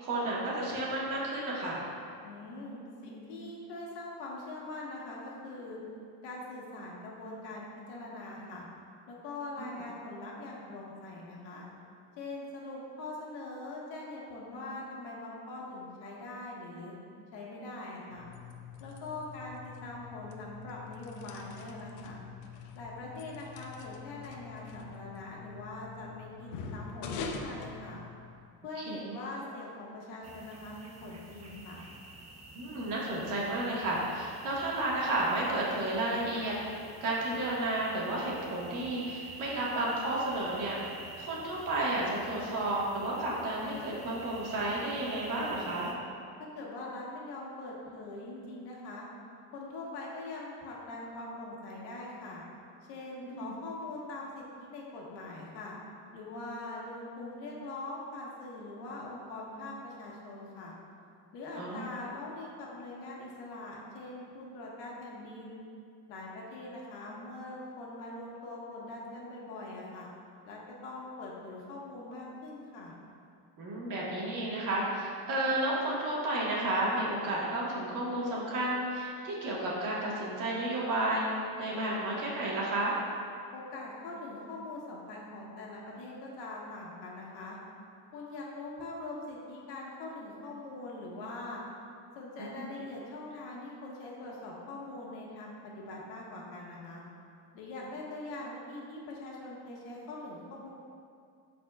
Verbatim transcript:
คนน่ะก็จะเชื่อมั่นมากขึ้นน่ะค่ะ สิ่งที่ช่วยสร้างความเชื่อมั่นนะคะก็คือการสื่อสารกระบวนการพิจารณาค่ะแล้วก็รายงานผลลัพธ์อย่างโปร่งใสนะคะเช่นสรุปข้อเสนอแจ้งเหตุผลว่าทำไมบางข้อถึงใช้ได้หรือใช้ไม่ได้อะค่ะแล้วก็การติดตามผลหลังปรับนโยบายด้วยนะคะหลายประเทศนะคะเผยแพร่ในงานสาธารณะหรือว่าจัดเวทีติดตามผลขึ้นมาเลยค่ะเพื่อเห็นว่าเสียงของประชาชนนะคะมีผลจริงค่ะ อืมน่าสนใจมากเลยค่ะแล้วถ้ารัฐนะคะไม่เปิดเผยรายละเอียดการพิจารณาหรือว่าเหตุผลที่ไม่รับบางข้อเสนอเนี่ยคนทั่วไปอาจจะตรวจสอบหรือว่าผลักดันให้เกิดความโปร่งใสได้ยังไงบ้างเหรอคะถ้าเกิดว่ารัฐไม่ยอมเปิดเผยจริงๆนะคะ คนทั่วไปก็ยังผลักดันความโปร่งใสได้ค่ะ เช่นขอข้อมูลตามสิทธิในกฎหมายค่ะ หรือว่ารวมกลุ่มเรียกร้องผ่านสื่อหรือว่าองค์กรภาคประชาชนค่ะ หรืออาอ๋อจจะร้องเรียนกับหน่วยงานอิสระ เช่นผู้ตรวจการแผ่นดินหลายประเทศนะคะเมื่อคนมารวมตัวกดดันกันบ่อยๆอะค่ะรัฐก็ต้องเปิดเผยข้อมูลมากขึ้นค่ะ อืมแบบนี้นี่เองนะคะเออแล้วคนทั่วไปนะคะมีโอกาสเข้าถึงข้อมูลสำคัญที่เกี่ยวกับการตัดสินใจนโยบายได้มากน้อยแค่ไหนล่ะคะโอกาสเข้าถึงข้อมูลสำคัญของแต่ละประเทศก็จะต่างกันนะคะ คุณอยากรู้ภาพรวมสิทธิการเข้าถึงข้อมูลหรือว่าสนใจอืม รายละเอียดช่องทางที่คุณใช้ตรวจสอบข้อมูลในทางปฏิบัติมากกว่ากันนะคะหรืออยากได้ตัวอย่างวิธีที่ประชาชนเคยใช้เข้าถึงข้อมูล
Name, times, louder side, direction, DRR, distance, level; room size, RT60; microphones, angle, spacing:
voice 1, 0.0-1.8 9.6-9.7 28.9-29.1 32.5-40.8 41.2-45.9 53.2-53.5 61.5-61.9 73.6-83.0 92.4-92.6, right 1 dB, 50° right, -5 dB, 1.5 m, -32 dB
voice 2, 2.2-5.8 6.2-8.6 9.1-11.7 12.2-16.9 17.3-18.3 18.8-22.2 22.7-28.0 28.6-31.8 46.5-49.1 49.5-52.4 52.9-55.7 56.1-60.7 61.3-65.6 66.1-70.1 70.4-72.9 83.5-87.6 88.1-91.6 92.1-97.0 97.5-100.7, left 2 dB, 90° left, -3 dB, 1.5 m, -42 dB
sound 1, 18.1-28.6, left 5 dB, 65° left, 0.6 m, -44 dB
sound 2, 30.2-45.9, right 2 dB, 20° right, 0.3 m, -49 dB
12.5 x 4.2 x 2.4 m, 2.4 s
cardioid pair, 175°, 40 cm